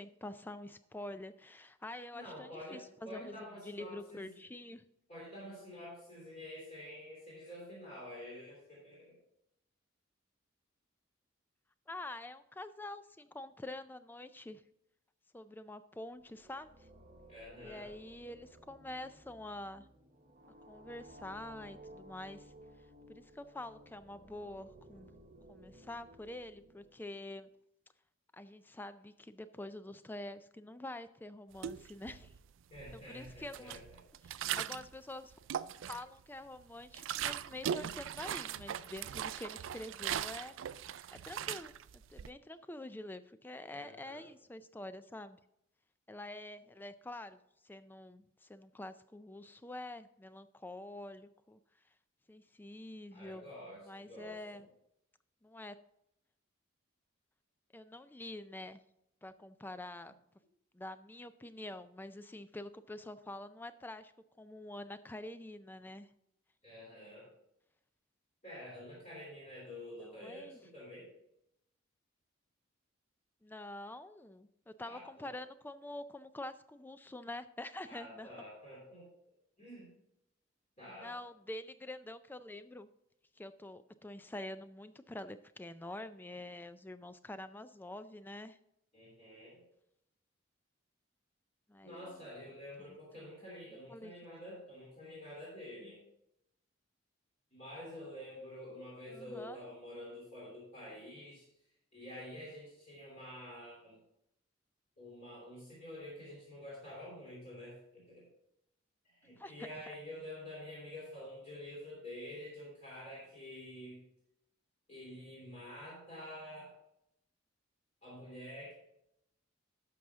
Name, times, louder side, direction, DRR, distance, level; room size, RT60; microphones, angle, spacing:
voice 1, 0.0-4.8 11.9-14.6 15.3-16.9 17.6-19.9 20.7-22.5 23.1-25.1 25.5-27.5 28.3-32.3 32.9-33.8 34.2-35.3 35.9-40.5 41.1-41.7 42.1-45.4 46.1-47.4 47.6-51.6 52.3-53.5 53.8-54.7 55.4-55.8 57.7-58.8 59.2-60.1 60.7-64.1 64.4-66.1 70.0-70.6 73.4-78.3 81.0-82.9 83.4-88.6 91.7-92.3 92.8-93.0 93.9-94.1 99.1-99.6 109.4-109.7, left 1 dB, 10° left, 12 dB, 0.3 m, -46 dB
voice 2, 2.1-4.3 5.1-9.2 17.3-17.9 32.7-34.0 43.7-44.2 53.1-53.8 54.1-54.6 66.6-67.3 68.4-71.1 74.8-75.3 77.9-79.1 79.6-79.9 80.8-81.1 88.9-89.6 91.8-96.0 97.5-101.4 101.9-104.0 105.0-108.3 109.0-114.0 114.9-116.7 118.0-118.7, left 1 dB, 35° left, -6 dB, 3.1 m, -48 dB
sound 1, 16.1-27.3, right 1 dB, 35° right, 1.0 m, -57 dB
sound 2, 31.6-32.4 32.7-35.0 35.3-36.2 36.6-42.3, right 9 dB, 70° right, 0.3 m, -40 dB
11.5 x 6.3 x 3.6 m, 0.81 s
head